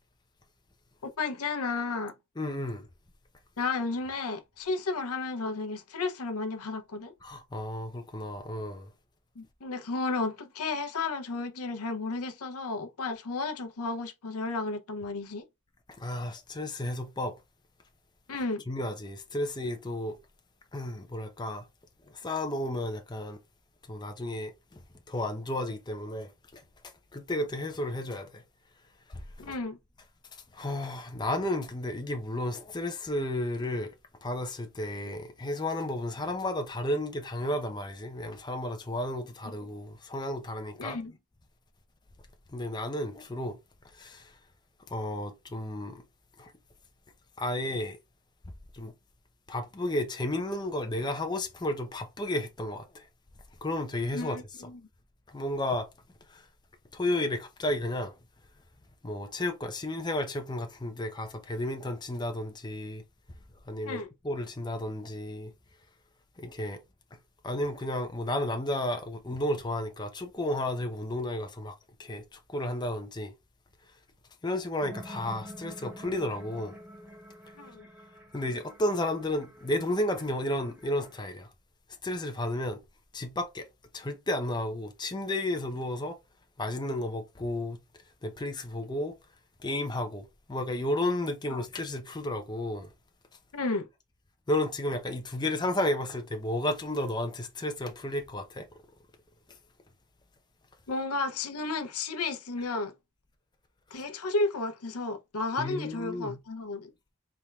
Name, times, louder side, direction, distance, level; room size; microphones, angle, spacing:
voice 1, 1.0-2.1 3.6-7.1 9.4-15.4 18.3-18.6 29.4-29.8 40.8-41.1 54.1-54.8 63.9-64.1 77.6-77.9 91.5-91.6 93.5-93.9 100.9-102.9 103.9-106.9, left 3 dB, 80° left, 0.7 m, -33 dB
voice 2, 2.4-2.9 7.2-8.9 16.0-17.4 18.7-20.2 20.7-21.6 22.2-23.4 23.9-24.5 25.1-26.6 27.1-28.4 29.1-29.6 30.5-33.9 34.2-41.0 42.5-43.6 44.0-44.3 44.9-46.0 46.4-46.5 47.4-48.0 48.7-48.9 49.5-53.0 53.6-54.4 55.3-55.9 56.3-56.4 56.9-58.1 59.0-63.0 63.7-65.5 66.4-66.8 67.4-71.7 72.0-73.3 74.4-76.7 78.3-81.5 82.0-82.8 83.1-83.7 83.9-86.2 86.6-87.8 88.2-89.2 89.6-92.9 94.5-98.7 105.6-106.4, left 1 dB, 20° left, 0.6 m, -32 dB
sound 1, 74.8-81.2, equal, 10° right, 0.9 m, -48 dB
4.4 x 3.4 x 2.3 m
head